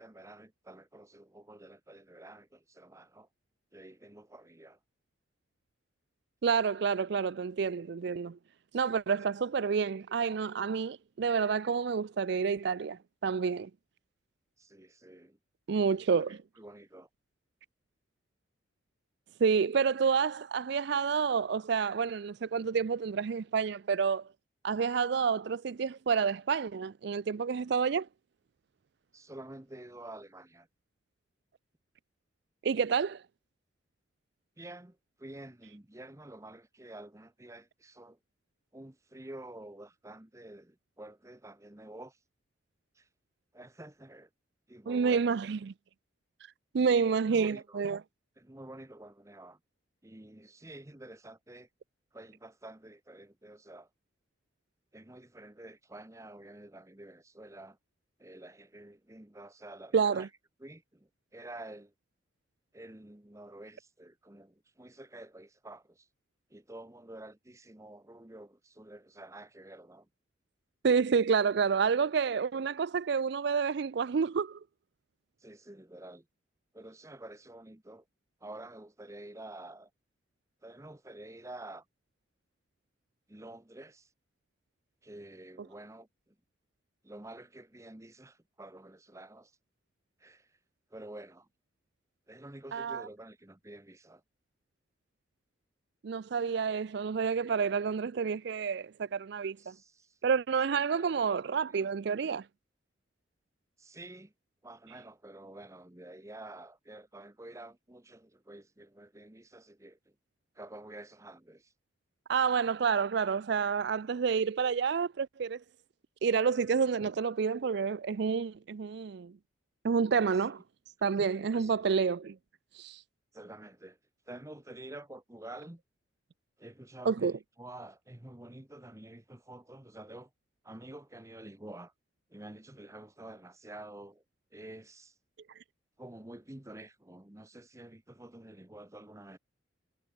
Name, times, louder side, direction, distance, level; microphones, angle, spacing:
voice 1, 0.0-3.3 3.7-4.8 14.6-15.4 15.8-17.1 29.1-30.7 34.6-38.2 38.7-42.2 43.0-43.1 43.5-44.3 44.7-45.4 46.9-47.8 48.4-49.6 50.0-51.7 52.1-53.9 54.9-57.8 58.2-60.3 60.6-61.9 62.7-66.1 66.5-70.1 75.4-76.2 76.7-78.0 78.4-79.9 80.6-81.8 83.3-84.1 85.0-86.1 87.0-89.5 90.2-90.5 90.9-91.5 92.3-94.2 99.6-100.1 100.9-101.4 101.7-101.9 103.8-104.3 104.6-110.0 110.6-111.7 121.6-121.8 123.3-124.0 124.3-125.8 126.6-130.3 130.6-131.9 132.3-134.2 134.5-135.1 136.0-139.4, right 1 dB, 15° right, 0.9 m, -49 dB
voice 2, 6.4-8.4 8.7-13.7 15.7-16.4 19.4-24.3 24.6-28.1 32.6-33.2 44.9-45.7 46.7-48.0 59.9-60.3 70.8-74.6 92.7-93.1 96.0-99.7 100.2-102.4 112.3-115.6 116.2-119.3 119.8-120.6 121.0-122.4 122.7-123.0 127.0-127.3, right 6 dB, 60° right, 0.4 m, -29 dB
head